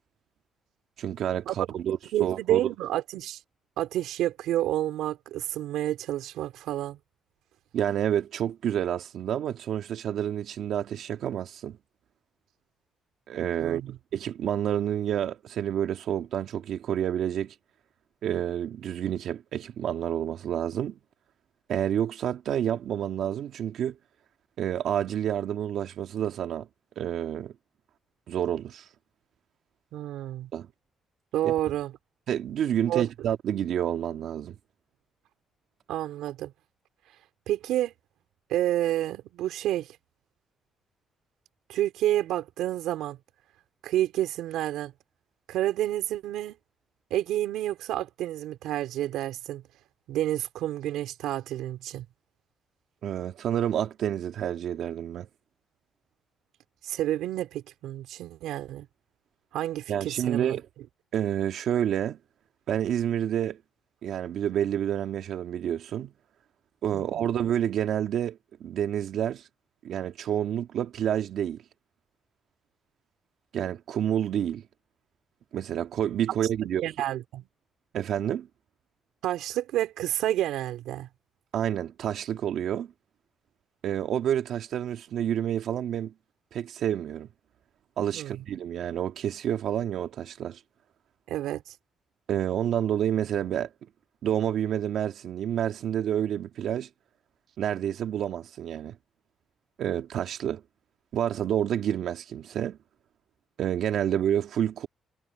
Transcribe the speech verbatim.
Çünkü hani Ama kar bu olur, keyifli soğuk değil olur. mi? Ateş, ateş yakıyor olmak, ısınmaya çalışmak falan. Yani evet çok güzel aslında ama sonuçta çadırın içinde ateş yakamazsın. Ee, Hmm. ekipmanlarının ya seni böyle soğuktan çok iyi koruyabilecek e, düzgün ekip- ekipmanlar olması lazım. Eğer yoksa hatta yapmaman lazım çünkü e, acil yardımın ulaşması da sana e, zor olur. Hmm. Yani Doğru. te- düzgün Doğru. teçhizatlı gidiyor olman lazım. Anladım. Peki eee, bu şey Türkiye'ye baktığın zaman kıyı kesimlerden Karadeniz'i mi, Ege'yi mi yoksa Akdeniz'i mi tercih edersin deniz, kum, güneş tatilin için? Ee, sanırım Akdeniz'i tercih ederdim ben. Sebebin ne peki bunun için yani? Hangi Yani fikir seni buna? şimdi e, şöyle ben İzmir'de yani bir de belli bir dönem yaşadım biliyorsun. Ee, Hı hı. Orada böyle genelde denizler yani çoğunlukla plaj değil. Yani kumul değil. Mesela koy- bir koya Taşlık gidiyorsun. genelde. Efendim? Taşlık ve kısa genelde. Aynen taşlık oluyor. Ee, o böyle taşların üstünde yürümeyi falan ben pek sevmiyorum. Alışkın Hı. değilim yani. O kesiyor falan ya o taşlar. Evet. Ee, ondan dolayı mesela ben doğma büyümede Mersinliyim. Mersin'de de öyle bir plaj neredeyse bulamazsın yani. Ee, taşlı. Varsa da orada girmez kimse. Ee, genelde böyle full kum.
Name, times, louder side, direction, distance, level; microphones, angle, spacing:
voice 1, 1.0-2.6 7.7-11.8 13.3-13.8 14.1-17.5 18.2-21.0 21.7-24.0 24.6-26.7 27.0-27.5 28.3-28.9 30.5-30.7 31.4-31.5 32.3-34.6 53.0-55.3 59.9-60.6 61.1-62.2 62.7-63.6 64.0-66.1 66.8-69.4 69.8-71.6 73.5-74.6 75.5-76.8 77.9-78.5 81.5-82.9 83.8-86.1 86.5-87.3 88.0-90.6 92.3-93.7 94.2-96.9 97.6-98.9 99.8-100.6 101.1-102.8 103.6-104.9, right 10 dB, 70° right, 2.0 m, -29 dB
voice 2, 2.1-3.4 3.8-7.0 13.6-14.0 29.9-30.5 31.3-31.9 32.9-33.1 35.9-36.5 37.5-37.9 38.5-40.0 41.7-43.2 43.8-44.9 45.5-46.6 47.1-49.6 50.1-52.1 56.8-58.9 59.5-60.6 66.9-67.3 76.8-77.5 79.2-81.1 88.1-88.4 91.3-91.7, right 13 dB, 85° right, 3.8 m, -29 dB
cardioid pair, 90°, 0 cm